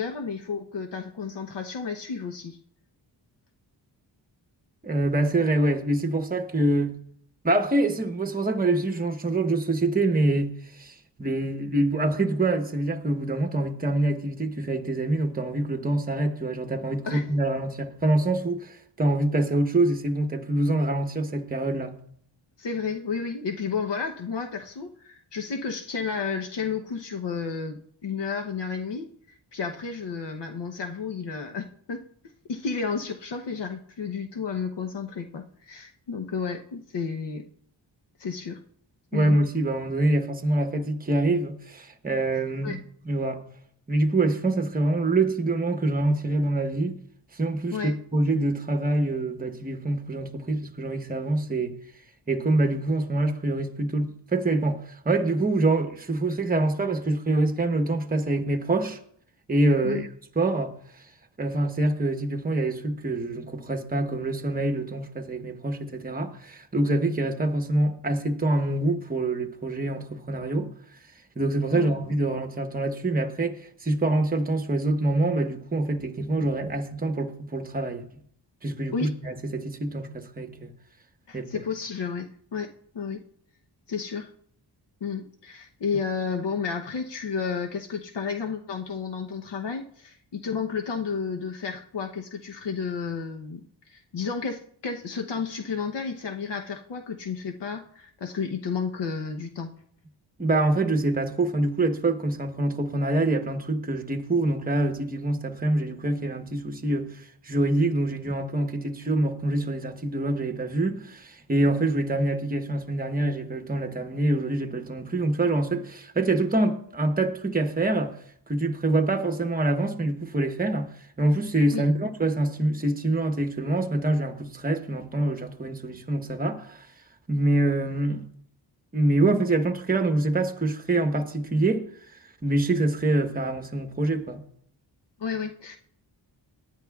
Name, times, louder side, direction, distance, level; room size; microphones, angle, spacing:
voice 1, 0.0-2.6 17.1-17.2 22.6-32.0 32.5-37.5 38.2-38.6 39.1-39.4 42.6-42.8 47.7-48.0 59.8-60.0 71.7-71.9 78.9-79.1 81.3-83.2 83.9-84.3 85.0-99.7 121.7-121.8 135.2-135.8, left 5 dB, 70° left, 0.9 m, -32 dB
voice 2, 4.8-7.0 7.4-21.9 39.1-43.4 43.9-47.0 47.3-47.8 48.1-51.7 52.3-59.0 59.5-60.1 60.4-60.7 61.4-70.7 71.4-78.0 78.6-80.7 81.3-81.5 100.4-118.1 118.5-120.9 121.2-126.9 127.3-128.2 128.9-131.9 132.4-134.4, right 2 dB, 20° right, 0.9 m, -25 dB
18.5 x 10.0 x 2.3 m
wide cardioid pair, 110°, 44 cm